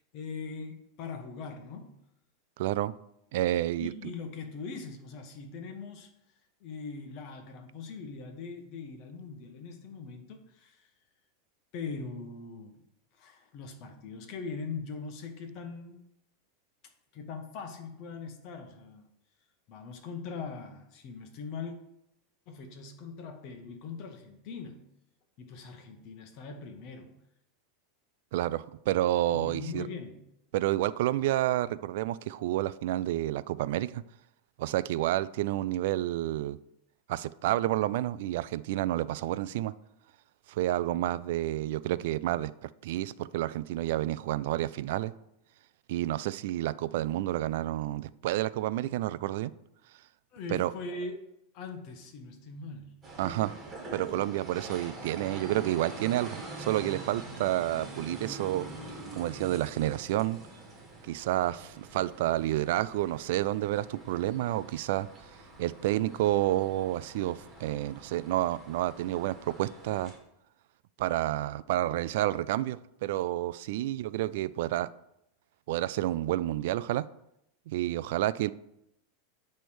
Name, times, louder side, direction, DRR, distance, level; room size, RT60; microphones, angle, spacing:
voice 1, 0.1-2.0 3.8-6.1 6.6-10.9 11.7-12.8 13.2-16.0 17.1-19.0 19.7-21.8 22.5-24.8 25.4-27.2 29.3-30.2 50.3-51.2 51.5-53.0, left 4 dB, 45° left, 5 dB, 1.3 m, -41 dB
voice 2, 2.6-2.9 3.3-3.9 28.3-29.9 30.5-34.0 34.6-36.6 37.1-39.7 40.5-45.1 45.9-49.5 50.5-50.7 53.2-53.5 53.9-58.7 59.1-60.4 61.1-65.1 65.6-70.1 71.0-74.9 75.7-77.1 77.7-78.5, right 15 dB, 70° right, 17 dB, 0.3 m, -30 dB
sound 1, 53.0-70.2, right 2 dB, 15° right, 2.0 m, -45 dB
9.3 x 3.4 x 6.2 m, 0.81 s
supercardioid pair, 145°, 0 cm